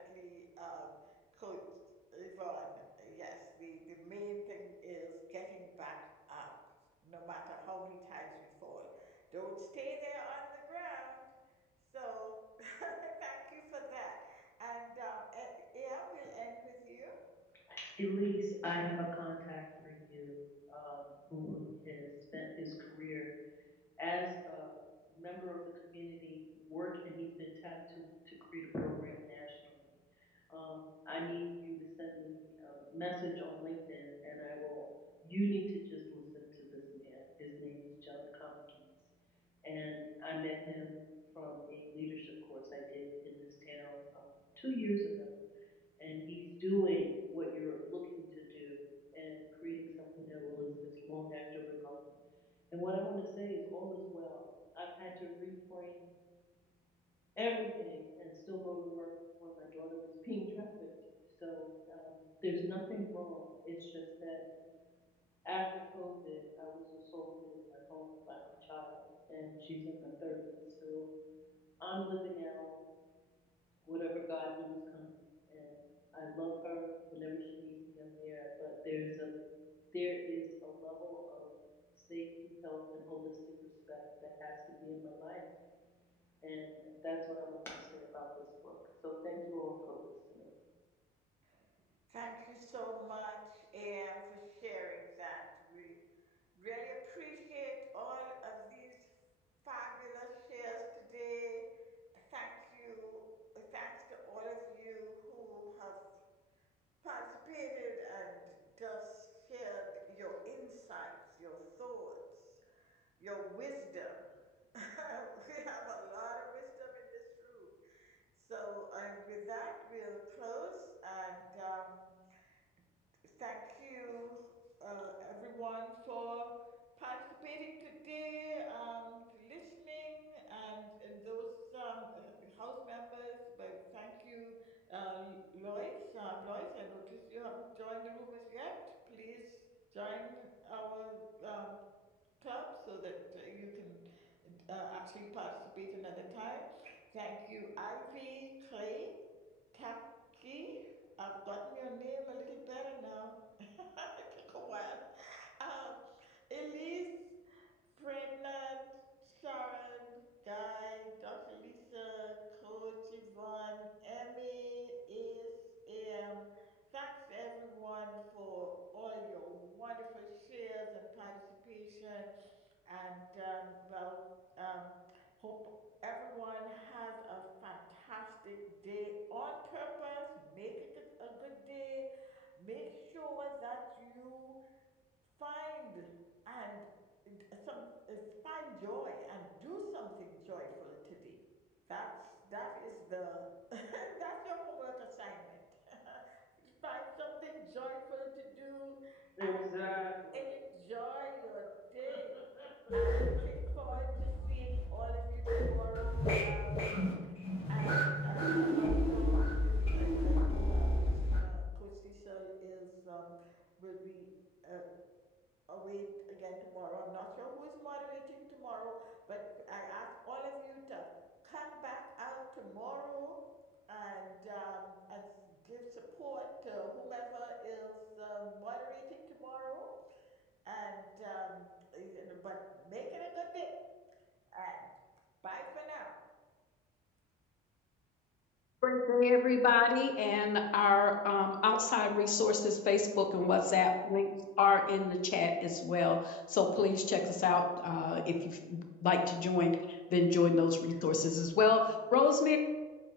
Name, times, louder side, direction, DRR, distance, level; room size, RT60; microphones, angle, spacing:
voice 1, 0.0-1.6 2.1-6.5 7.0-11.3 11.9-12.3 12.6-17.2 91.5-91.6 92.1-95.9 96.6-99.1 99.6-101.7 102.1-103.2 103.5-106.0 107.0-112.2 112.7-114.2 114.7-118.2 118.5-122.6 123.4-124.5 124.8-126.5 127.0-138.7 139.1-139.6 139.9-141.8 142.4-149.1 149.7-150.0 150.3-157.1 157.5-157.7 158.0-159.0 159.2-165.5 165.9-172.5 172.9-174.2 174.6-175.6 176.0-184.6 185.4-186.1 186.5-186.9 187.3-191.3 191.9-195.6 195.9-199.7 200.3-202.3 202.9-207.0 207.3-207.4 207.7-211.1 211.4-214.3 214.6-214.9 215.7-221.0 221.4-223.4 223.9-230.3 230.6-231.7 231.9-233.7 234.5-234.9 235.4-236.1, right 2 dB, 40° right, 2 dB, 0.7 m, -47 dB
voice 2, 17.7-20.4 20.7-23.3 24.0-24.8 25.2-25.6 25.9-26.4 26.7-29.9 30.5-34.9 35.2-36.5 36.9-38.8 39.6-41.0 41.3-45.3 46.0-48.8 49.1-52.1 52.7-54.4 54.7-56.1 57.4-59.1 59.4-60.9 61.4-64.4 65.4-66.8 67.1-67.3 67.6-70.5 70.8-71.0 71.8-72.7 73.9-75.1 75.5-75.7 76.1-79.3 79.9-81.5 82.1-83.3 83.9-84.5 84.8-85.4 86.4-88.2 88.6-88.7 89.0-90.5 199.4-200.4 202.1-202.9, equal, 15° left, -5 dB, 1.3 m, -43 dB
sound 1, 202.9-211.4, equal, 35° left, 1.3 m, -33 dB
voice 3, 238.8-244.3 244.6-252.6, left 5 dB, 55° left, 6 dB, 0.5 m, -29 dB
4.4 x 3.1 x 2.8 m, 1.3 s
cardioid pair, 110°, 17 cm